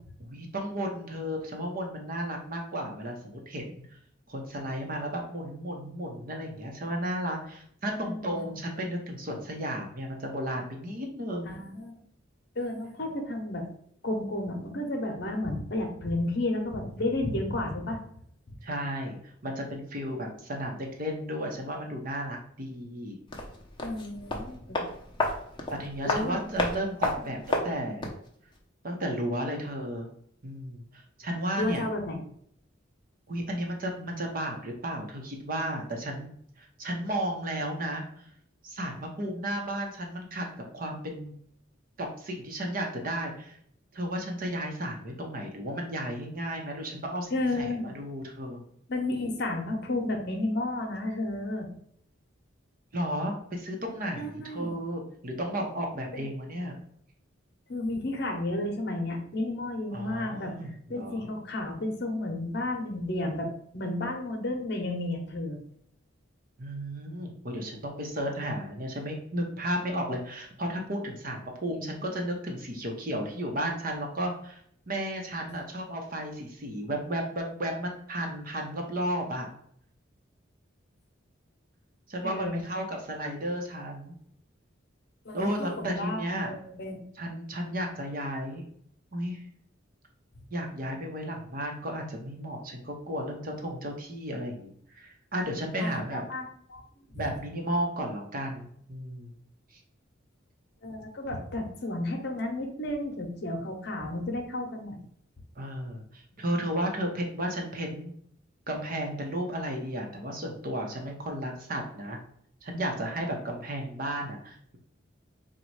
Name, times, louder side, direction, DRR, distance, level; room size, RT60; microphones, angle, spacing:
voice 1, 0.2-4.0 4.3-11.6 18.6-19.2 19.4-23.2 25.7-28.1 28.8-30.1 30.4-31.9 33.3-36.3 36.6-38.3 38.6-40.4 40.7-41.3 42.0-43.6 43.9-48.6 52.9-56.7 59.9-61.2 66.6-74.6 74.9-79.5 82.1-84.2 85.3-86.5 87.1-88.7 89.1-89.5 90.5-96.3 97.1-99.3 105.6-108.1 108.7-112.2 112.6-114.8, equal, 45° right, 2 dB, 0.9 m, -33 dB
voice 2, 8.0-8.4 11.4-11.9 12.5-13.6 14.0-18.0 23.8-24.8 26.0-26.4 31.6-32.3 47.3-47.9 48.9-51.7 54.2-54.8 56.1-56.2 57.7-60.5 60.9-65.6 82.2-82.6 85.2-87.0 95.8-96.8 97.1-97.2 100.8-105.0, left 2 dB, 60° left, 3 dB, 0.8 m, -32 dB
sound 1, 23.3-28.3 28.5-28.6, left 2 dB, 25° left, 0.7 m, -32 dB
4.0 x 2.3 x 4.6 m, 0.66 s
head